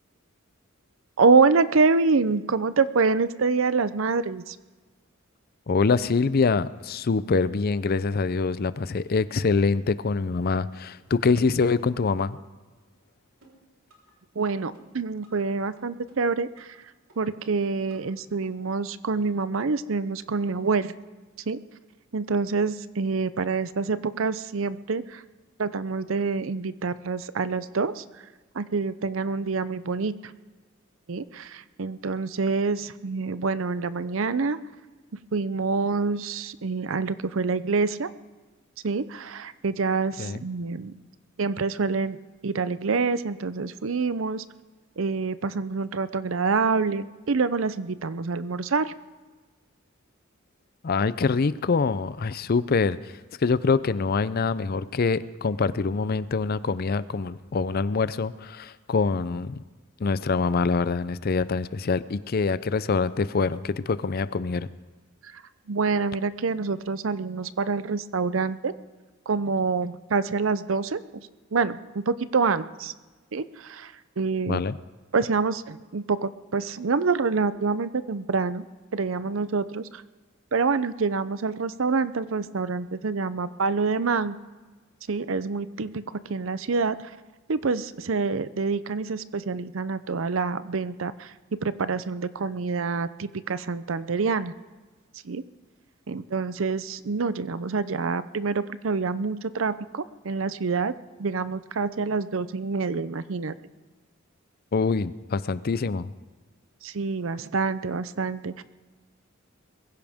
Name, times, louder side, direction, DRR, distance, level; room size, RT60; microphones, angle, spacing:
voice 1, 1.2-4.6 14.4-16.8 17.2-20.9 21.5-21.6 22.1-25.2 25.6-28.0 28.5-30.3 31.1-34.6 35.3-38.1 38.8-40.9 41.4-42.2 42.4-44.4 45.0-48.9 65.2-65.4 65.7-68.7 69.3-71.0 71.5-72.9 73.3-74.7 75.1-78.6 78.9-80.0 80.5-84.4 85.1-87.2 87.5-94.5 95.2-95.4 96.1-100.9 101.2-103.6 106.8-108.6, right 4 dB, 70° right, 15 dB, 0.6 m, -26 dB
voice 2, 5.7-12.4 40.2-40.4 50.8-59.6 60.0-64.7 74.5-74.8 104.7-106.1, left 4 dB, 45° left, 16 dB, 0.5 m, -25 dB
sound 1, 13.4-14.1 14.4-15.5 15.8-16.8 17.1-18.1 18.4-18.5, right 2 dB, 85° right, 3.8 m, -57 dB
22.0 x 15.5 x 3.6 m, 1.3 s
head